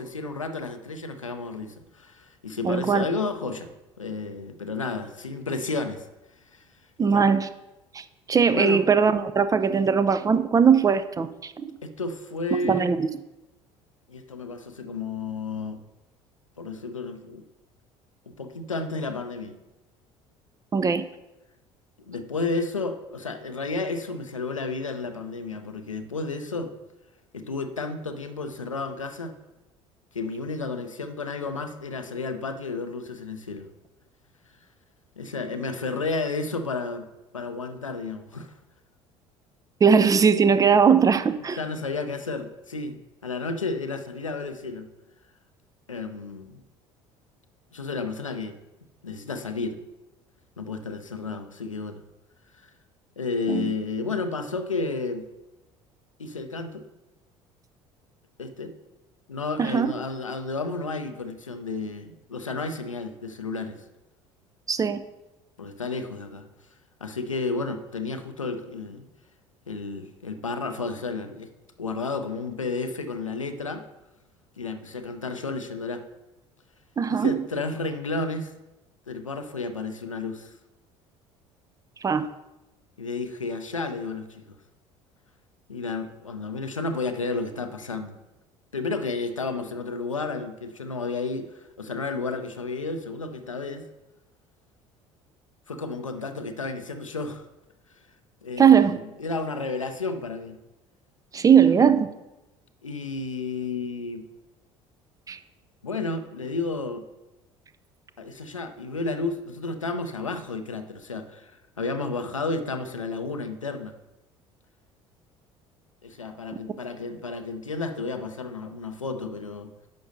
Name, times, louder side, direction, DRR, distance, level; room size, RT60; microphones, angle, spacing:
voice 1, 0.0-3.7 4.0-6.1 6.5-6.7 7.0-7.3 8.5-8.8 9.7-9.9 11.8-12.9 14.1-15.8 16.6-17.4 18.4-19.6 22.0-26.7 27.3-29.3 30.1-33.7 35.2-38.6 41.6-44.9 45.9-46.6 47.7-48.6 49.0-49.8 50.6-52.0 52.6-52.7 53.2-55.3 56.2-56.8 58.4-58.7 59.3-63.8 65.6-66.5 67.0-69.1 69.7-71.5 71.8-73.9 74.6-76.1 77.1-78.5 79.1-80.5 83.0-84.6 85.7-88.2 88.7-93.8 95.7-97.5 98.4-100.6 101.5-102.0 102.8-104.3 105.8-107.1 108.2-113.9 116.0-119.7, left 3 dB, 85° left, 8 dB, 0.5 m, -32 dB
voice 2, 2.6-3.1 7.0-7.5 7.9-11.7 12.6-13.1 20.7-21.1 39.8-41.6 53.5-53.7 59.6-59.9 64.7-65.0 77.0-77.4 82.0-82.3 98.6-99.0 101.3-102.1 105.3-105.4, right 6 dB, 20° right, 12 dB, 0.4 m, -20 dB
10.5 x 6.4 x 2.6 m, 0.99 s
figure-of-eight pair, 60°, 16 cm